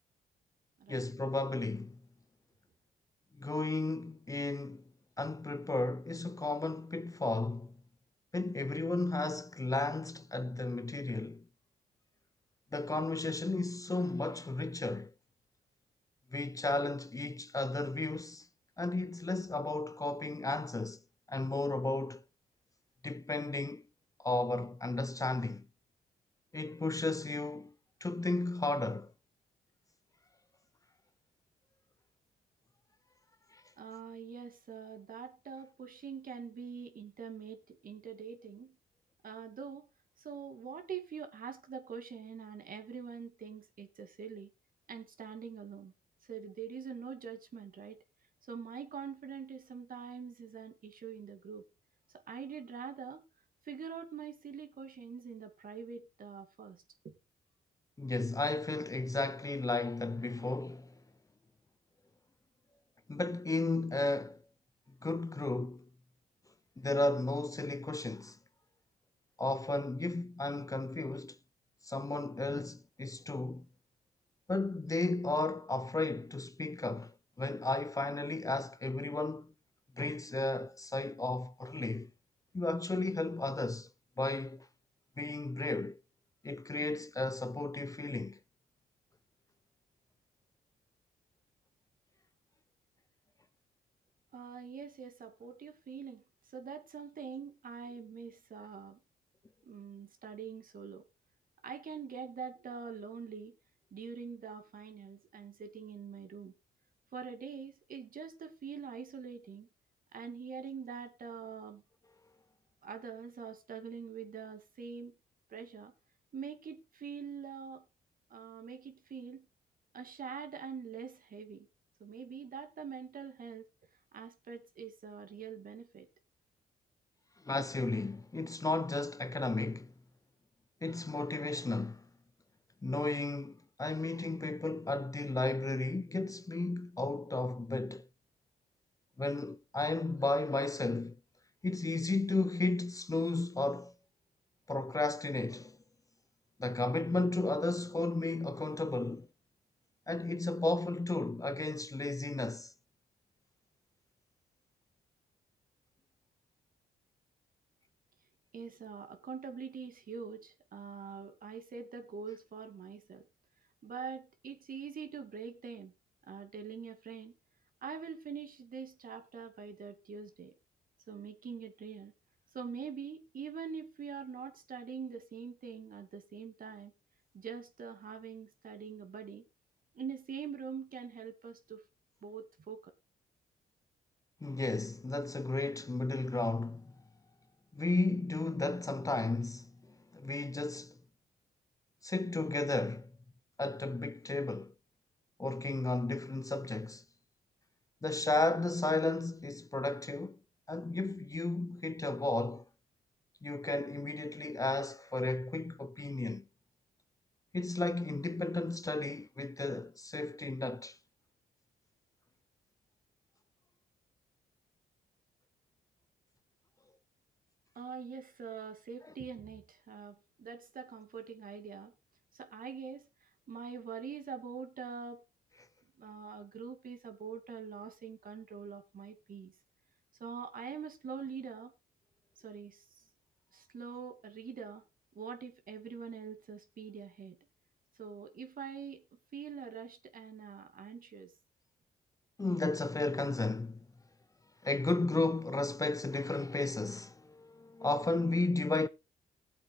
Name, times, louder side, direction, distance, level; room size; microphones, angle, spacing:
voice 1, 0.9-2.0 3.4-4.8 5.2-7.7 8.3-11.5 12.7-15.1 16.3-18.5 18.8-21.0 21.3-22.2 23.0-23.8 24.2-25.6 26.5-27.7 28.0-29.1 33.5-33.6 58.0-60.9 63.1-64.4 65.0-65.8 66.8-68.4 69.4-71.4 71.8-73.7 74.5-79.5 80.0-82.1 82.5-83.9 84.2-84.7 85.2-86.0 86.4-88.4 127.4-129.9 130.8-132.1 132.8-138.0 139.2-141.2 141.6-143.9 144.7-145.8 146.6-149.3 150.1-152.7 184.4-186.9 187.7-189.7 190.1-191.0 192.0-193.1 193.6-194.7 195.4-197.0 198.0-200.4 200.7-202.6 203.4-206.4 207.5-211.0 242.4-243.9 244.6-248.9, left 2 dB, 20° left, 0.8 m, -34 dB
voice 2, 33.8-38.8 39.2-39.9 40.2-44.5 44.9-45.9 46.3-48.0 48.5-51.6 52.1-53.2 53.6-57.1 94.3-99.0 99.7-101.0 101.6-103.6 103.9-106.5 107.1-109.7 110.1-111.8 112.8-115.1 115.5-115.9 116.3-117.8 118.3-119.5 119.9-121.7 122.0-123.7 124.1-126.1 158.5-163.3 163.8-165.9 166.3-167.3 167.8-170.5 171.1-172.1 172.5-176.9 177.3-179.4 179.9-181.9 182.2-182.9 217.8-221.9 222.3-223.0 223.5-225.2 226.0-229.5 230.2-231.7 232.4-233.0 233.5-234.8 235.1-237.4 238.0-239.0 239.3-241.3, right 6 dB, 55° right, 2.4 m, -44 dB
19.0 x 8.0 x 2.4 m
cardioid pair, 80°, 17 cm